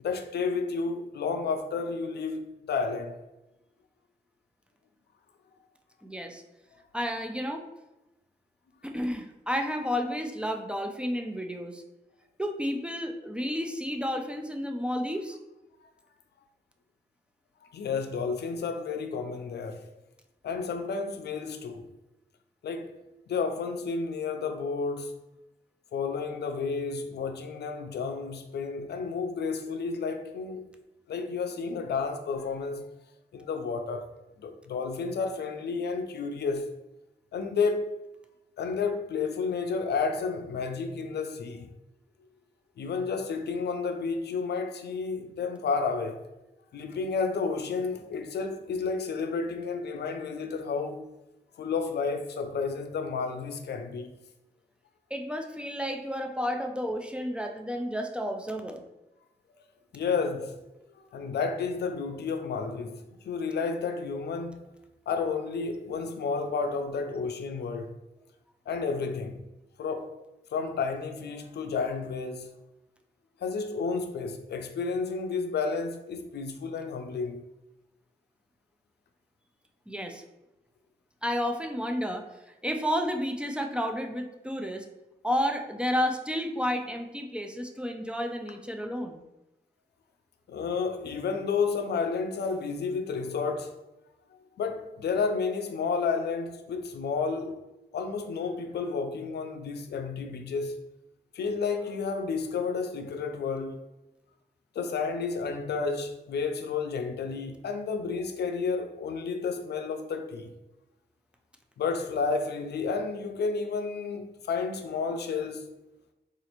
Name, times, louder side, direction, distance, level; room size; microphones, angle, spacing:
voice 1, 0.0-3.2 17.7-19.8 20.4-21.8 22.6-23.0 23.3-25.2 25.9-30.6 31.1-32.9 33.3-34.1 34.4-36.7 37.3-37.9 38.6-41.7 42.8-46.2 46.7-51.0 51.6-54.1 59.9-60.6 61.1-64.6 65.1-68.0 68.7-69.4 69.8-70.1 70.5-72.5 73.4-77.4 90.5-93.8 94.6-97.6 97.9-100.8 101.3-103.8 104.7-110.5 111.8-115.7, left 5 dB, 85° left, 0.4 m, -31 dB
voice 2, 6.0-6.4 6.9-7.7 8.8-11.8 12.4-15.4 55.1-58.8 79.9-80.2 81.2-84.9 85.2-89.2, equal, 5° right, 0.3 m, -31 dB
4.0 x 2.4 x 2.9 m
wide cardioid pair, 90°, 17 cm